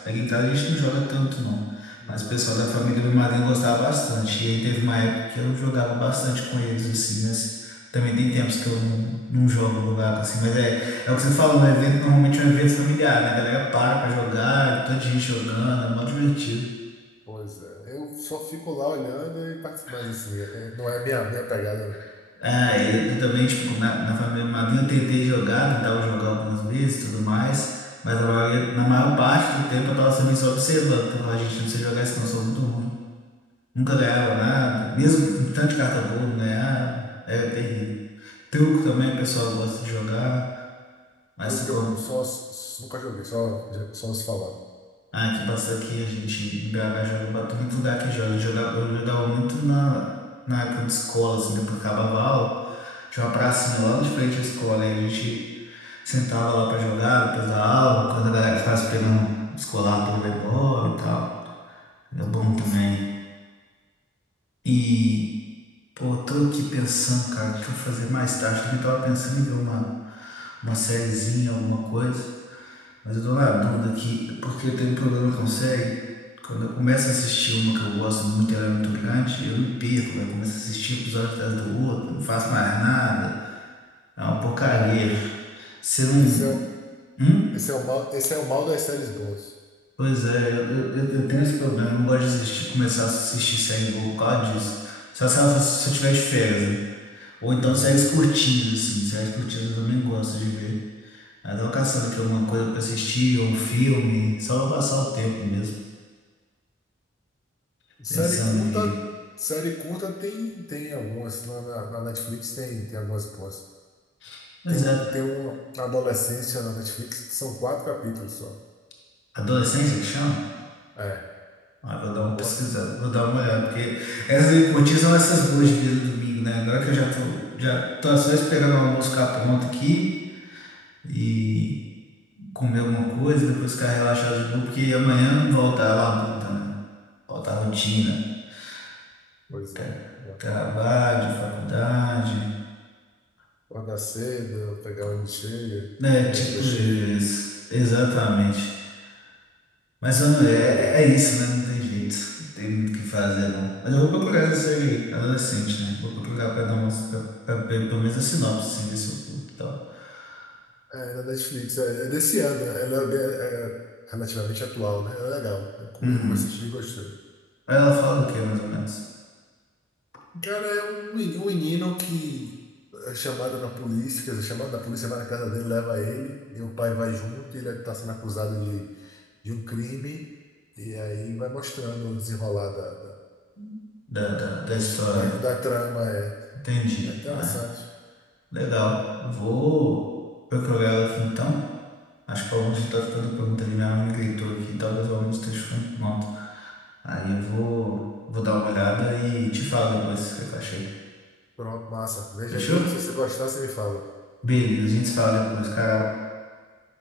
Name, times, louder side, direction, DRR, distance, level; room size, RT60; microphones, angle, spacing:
voice 1, 0.0-16.7 19.9-20.1 20.4-20.5 22.4-32.9 33.7-37.9 38.2-40.4 41.4-41.9 45.1-50.1 50.5-55.4 55.7-61.3 62.1-63.0 64.6-65.3 66.0-72.3 72.5-72.8 73.0-76.0 76.4-83.6 84.2-86.4 87.2-87.4 90.0-96.8 97.1-100.7 101.4-105.7 108.1-108.9 114.2-115.0 119.3-120.4 121.8-130.1 130.4-130.8 131.0-131.7 132.4-136.7 137.3-138.2 138.5-139.0 139.8-140.0 140.4-142.5 145.0-145.1 146.0-148.7 150.0-160.4 166.0-166.4 167.7-169.0 183.6-183.7 184.1-185.3 186.6-187.5 188.5-190.0 190.5-191.6 192.3-196.7 197.0-198.0 198.3-200.8 202.5-202.9 204.4-206.0, left 1 dB, 60° left, 0 dB, 1.0 m, -23 dB
voice 2, 2.0-2.4 17.3-22.0 41.4-44.6 62.4-62.8 84.6-85.0 86.2-86.6 87.5-89.5 97.6-98.0 108.0-108.9 109.4-113.6 114.7-118.6 121.0-121.3 122.2-122.6 139.5-140.0 140.2-140.4 143.7-145.9 146.3-147.1 150.6-150.9 160.9-163.8 164.1-167.1 170.3-172.5 172.9-180.3 180.8-183.2 184.2-186.4 187.0-187.9 201.6-204.1, left 2 dB, 15° left, 4 dB, 0.4 m, -30 dB
6.0 x 5.1 x 3.5 m, 1.5 s
head